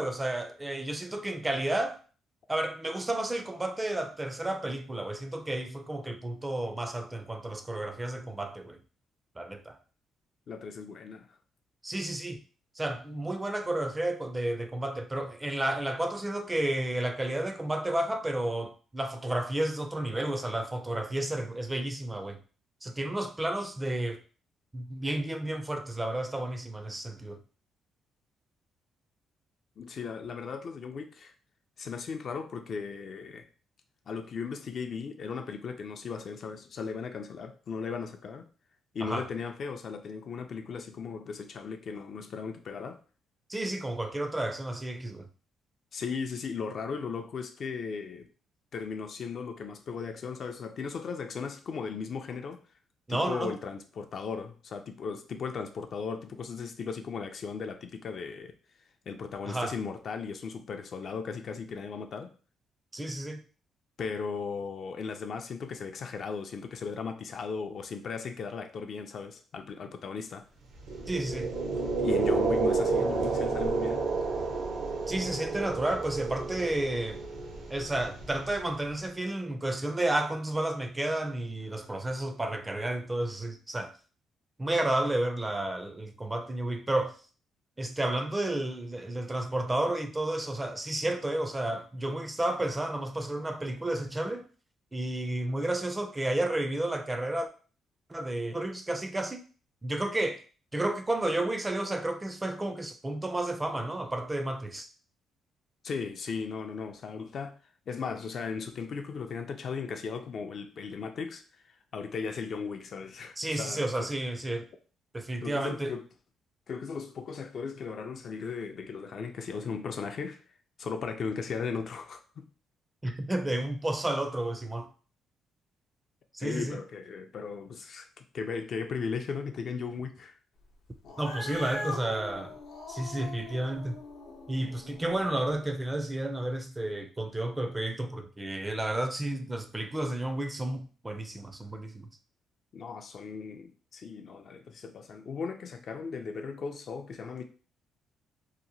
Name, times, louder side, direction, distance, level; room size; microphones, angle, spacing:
voice 1, 0.0-2.0 2.5-8.8 9.4-9.8 11.8-12.4 12.8-22.4 22.8-24.2 24.7-27.4 39.0-39.3 43.5-45.3 53.1-53.5 59.5-59.7 62.9-63.4 71.1-71.5 75.1-77.2 77.7-83.9 84.6-87.1 87.8-94.4 94.9-97.5 98.1-99.4 99.8-100.4 100.7-104.9 113.4-114.7 115.1-115.9 123.0-124.9 126.3-126.8 131.2-132.6 132.9-134.0 134.5-142.1, right 1 dB, 15° right, 0.4 m, -31 dB
voice 2, 10.5-11.3 29.8-31.3 31.8-33.5 34.1-38.5 38.9-43.0 45.9-48.3 48.7-52.6 53.1-58.5 59.1-62.3 64.0-70.4 72.0-74.1 105.8-107.5 107.9-111.4 111.9-114.1 115.4-116.0 116.7-120.4 120.8-122.4 126.4-130.3 142.7-147.4, left 5 dB, 55° left, 0.3 m, -37 dB
sound 1, 70.8-78.9, right 4 dB, 75° right, 0.6 m, -30 dB
Cat, 131.0-135.7, left 3 dB, 90° left, 0.7 m, -42 dB
2.8 x 2.0 x 2.7 m
cardioid pair, 90°, 0 cm